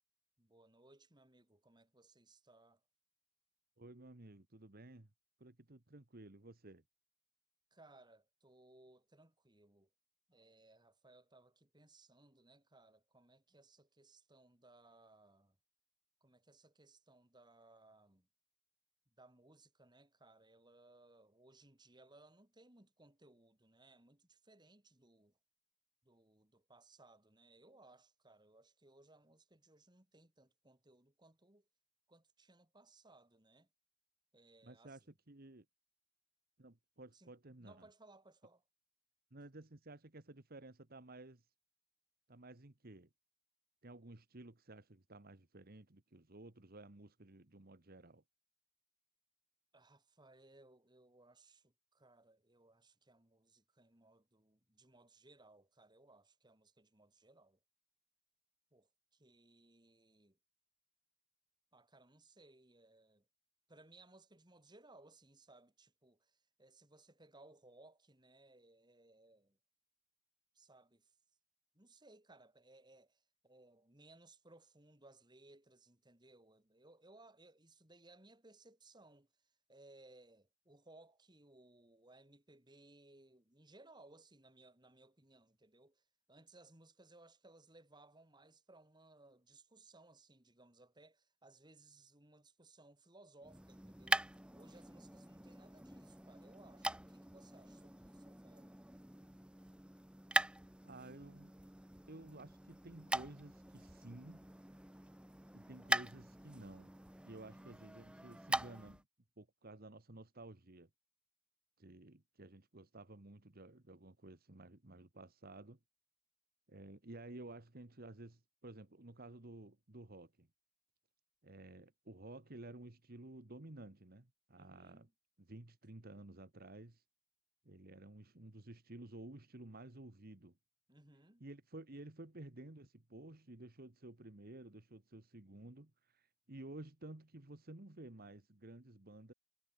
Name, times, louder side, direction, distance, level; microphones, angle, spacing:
voice 1, 0.4-2.8 7.7-9.9 10.3-15.6 16.2-18.3 19.2-25.3 26.0-31.6 32.1-33.7 34.3-35.1 37.1-37.3 37.6-38.6 49.7-57.6 58.7-60.4 61.7-63.3 63.7-69.6 70.5-71.1 71.7-79.3 79.7-98.8 107.3-107.8 124.6-125.1 130.9-131.4, right 2 dB, 20° right, 2.8 m, -64 dB
voice 2, 3.8-5.1 5.4-6.8 34.6-35.6 36.6-37.9 39.3-41.5 42.3-43.1 43.8-48.2 100.8-101.5 102.1-104.5 105.5-106.9 107.2-109.0 109.4-110.9 111.8-115.8 116.7-120.5 121.4-125.1 125.4-127.0 127.6-130.5 131.4-139.3, right 2 dB, 45° right, 1.5 m, -54 dB
sound 1, 93.4-109.0, right 1 dB, 5° right, 0.7 m, -43 dB
head